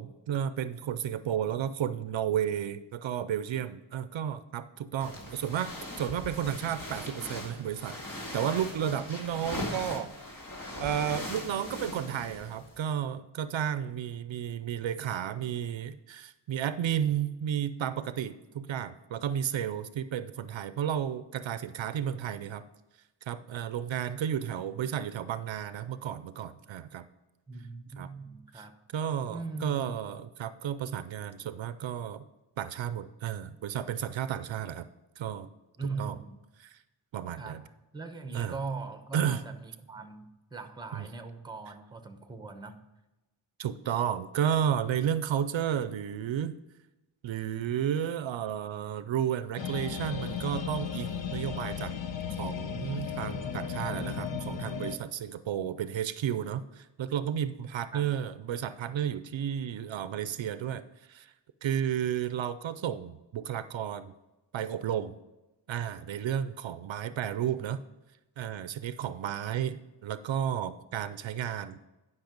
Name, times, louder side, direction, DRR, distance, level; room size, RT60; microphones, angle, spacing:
voice 1, 0.0-5.7 6.0-10.1 10.8-22.6 23.3-27.1 28.0-28.1 28.5-28.7 28.9-32.2 32.6-34.8 35.2-35.5 36.0-36.2 36.6-36.8 37.1-37.6 38.3-38.6 39.1-39.4 40.9-41.1 43.6-46.6 47.2-51.9 52.4-61.3 61.6-64.1 64.5-65.1 65.7-67.8 68.4-71.8, right 9 dB, 75° right, 13 dB, 0.5 m, -32 dB
sound 1, 5.0-12.8, left 1 dB, 45° left, 2.2 m, -40 dB
voice 2, 27.5-28.8 29.3-30.0 35.8-36.4 37.4-37.6 37.9-42.8 57.9-58.1, right 4 dB, 10° right, 8 dB, 0.8 m, -40 dB
sound 2, 49.6-55.0, left 8 dB, 75° left, 0.8 m, -35 dB
10.5 x 5.6 x 5.2 m, 1.0 s
wide cardioid pair, 110°, 46 cm